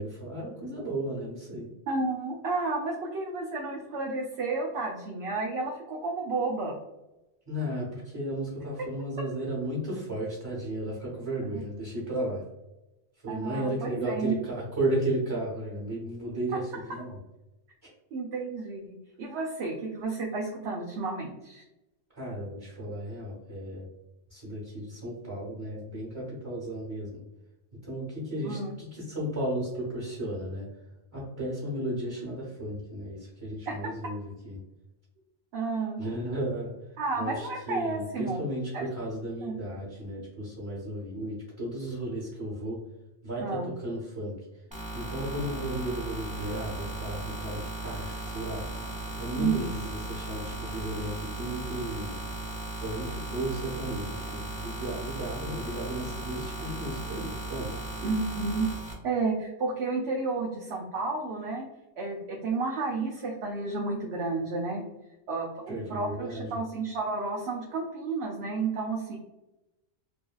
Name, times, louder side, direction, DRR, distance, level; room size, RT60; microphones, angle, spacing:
voice 1, 0.0-1.7 7.5-12.4 13.2-17.2 17.8-17.9 22.1-23.9 24.3-27.2 27.7-30.7 31.1-34.6 36.0-36.7 37.2-42.8 43.2-44.4 44.9-48.6 49.2-52.1 52.7-57.7 65.7-66.6, right 1 dB, 25° right, -7 dB, 1.0 m, -34 dB
voice 2, 1.9-6.8 11.4-11.6 13.3-14.3 18.1-21.6 28.5-28.7 33.7-33.8 35.5-36.0 37.0-38.4 38.7-38.8 39.4-39.6 43.4-43.7 49.4-49.7 58.0-58.7 59.0-61.6 62.0-64.8 65.3-69.2, right 3 dB, 65° right, -2 dB, 0.8 m, -31 dB
sound 1, 44.7-58.9, right 2 dB, 10° right, 0.5 m, -37 dB
2.9 x 2.6 x 2.3 m, 0.96 s
omnidirectional pair, 1.3 m